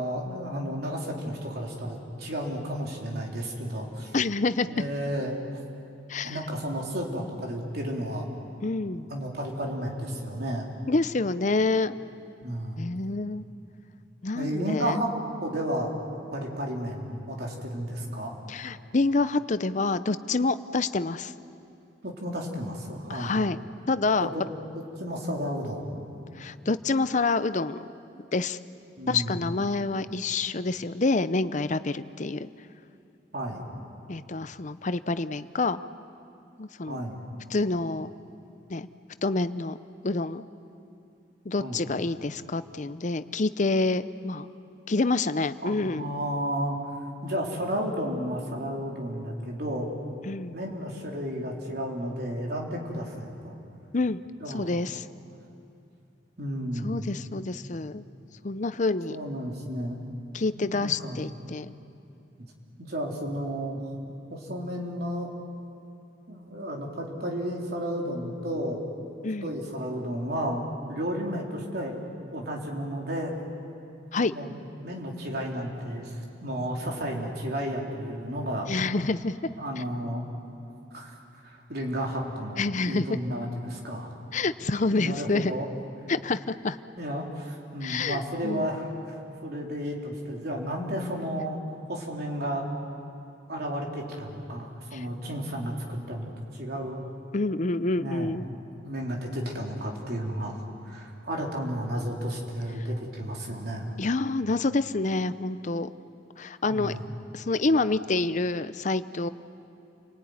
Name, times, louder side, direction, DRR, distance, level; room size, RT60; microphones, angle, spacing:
voice 1, 0.0-4.2 4.7-5.6 6.2-8.3 9.1-10.7 12.4-12.8 14.3-15.1 15.4-15.9 16.3-18.3 22.0-23.4 24.2-24.4 25.0-25.9 29.0-29.5 33.3-33.7 36.9-37.3 41.6-41.8 45.6-46.8 47.2-49.9 50.5-53.6 54.4-54.7 56.4-57.1 59.1-60.0 60.5-61.2 62.4-62.5 62.8-63.8 64.3-65.3 66.3-68.8 69.4-70.6 70.9-72.0 72.3-73.3 74.2-78.7 79.6-80.3 80.9-81.2 81.4-84.1 84.8-85.7 87.0-91.6 91.9-92.7 93.5-97.0 98.0-98.4 98.8-103.9 106.7-107.1, equal, 55° right, -1 dB, 3.8 m, -32 dB
voice 2, 4.1-4.7 6.1-6.4 8.6-9.1 10.9-12.0 12.8-13.4 14.2-15.0 18.5-21.3 23.1-23.6 23.9-24.3 26.4-27.8 28.3-28.6 29.1-32.5 34.1-35.8 36.6-37.0 37.5-38.1 38.7-38.9 39.2-39.8 40.0-40.4 41.4-44.5 44.9-46.1 50.3-50.5 53.9-54.2 54.5-55.1 56.8-58.0 58.4-59.2 60.3-61.7 69.2-69.5 74.1-74.3 78.7-79.3 82.6-83.2 84.3-85.5 86.1-86.8 87.8-88.7 94.9-95.0 97.3-98.5 104.0-105.9 106.4-106.9 107.3-109.3, left 3 dB, 40° left, 13 dB, 0.7 m, -27 dB
29.5 x 19.5 x 9.5 m, 2.6 s
head